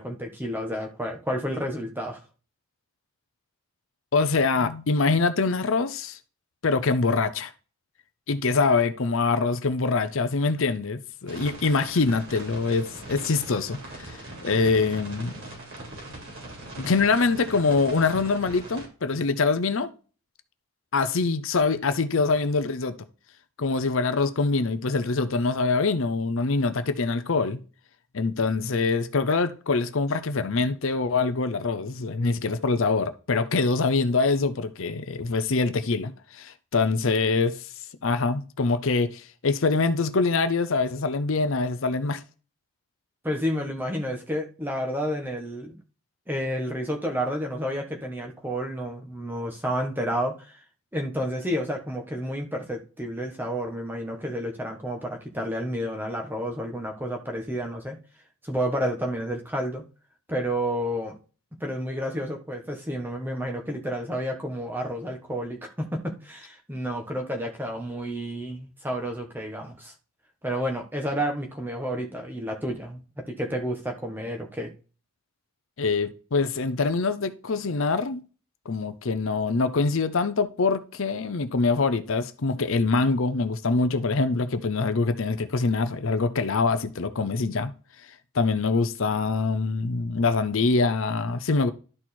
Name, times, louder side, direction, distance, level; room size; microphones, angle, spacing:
voice 1, 0.0-2.2 43.2-45.8 46.3-50.6 50.9-58.0 58.4-59.8 60.3-61.2 61.6-69.9 70.4-74.7, equal, 10° right, 1.2 m, -30 dB
voice 2, 4.1-6.2 6.6-7.5 8.3-15.3 16.8-19.9 20.9-23.0 23.6-27.6 28.1-37.7 38.0-42.2 75.8-78.2 78.7-87.7 88.3-91.7, left 4 dB, 60° left, 0.6 m, -24 dB
sound 1, 11.3-18.8, right 1 dB, 55° right, 4.1 m, -40 dB
12.0 x 4.5 x 4.3 m
head